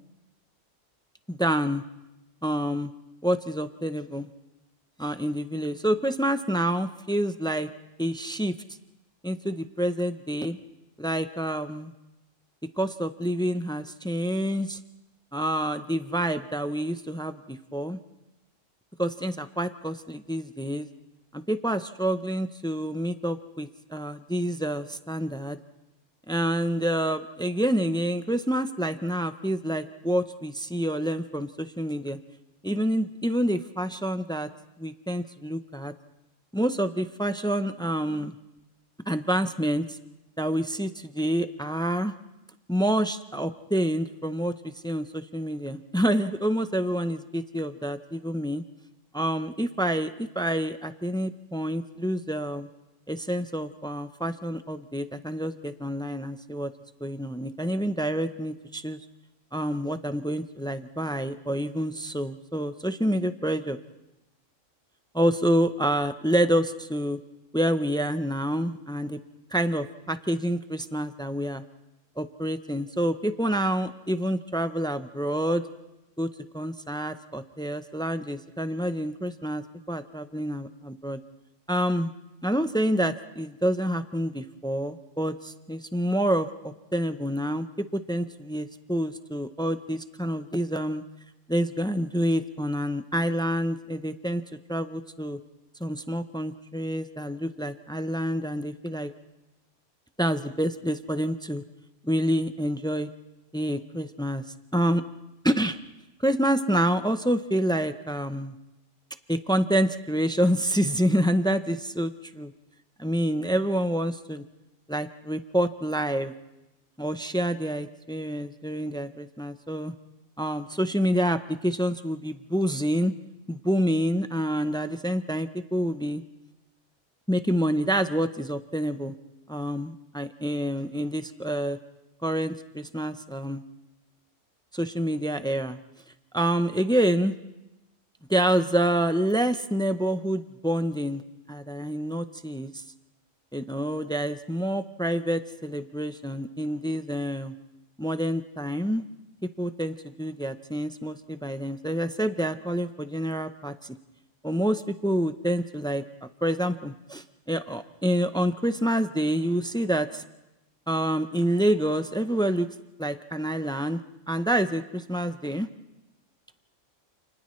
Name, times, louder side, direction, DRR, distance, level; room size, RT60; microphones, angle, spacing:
voice 1, 1.3-1.8 2.4-2.9 3.2-4.3 5.0-7.7 8.0-8.5 9.2-10.6 11.0-11.9 12.8-14.8 15.3-18.0 19.0-20.9 21.3-25.6 26.3-32.2 32.6-34.5 34.8-35.9 36.5-38.3 39.1-40.0 40.4-42.1 42.7-48.6 49.1-52.7 53.1-56.7 57.0-59.0 59.5-63.8 65.1-67.2 67.5-69.2 69.5-71.6 72.2-75.6 76.2-81.2 81.7-82.1 82.4-87.7 87.9-91.0 91.5-94.4 94.7-95.4 95.8-99.1 100.2-101.6 102.0-103.1 103.5-104.4 104.7-105.0 105.4-105.8 106.2-108.5 109.3-112.5 113.0-114.4 114.9-116.3 117.0-119.9 120.4-123.1 123.5-126.2 127.3-129.1 129.5-131.8 132.2-133.6 134.7-135.8 136.3-137.3 138.3-141.2 141.5-142.8 143.5-147.5 148.0-149.0 149.6-154.0 154.4-156.0 156.4-160.2 160.9-162.7 163.0-164.0 164.3-165.7, equal, 5° left, 9 dB, 0.3 m, -27 dB
29.5 x 29.5 x 3.2 m, 0.96 s
omnidirectional pair, 1.3 m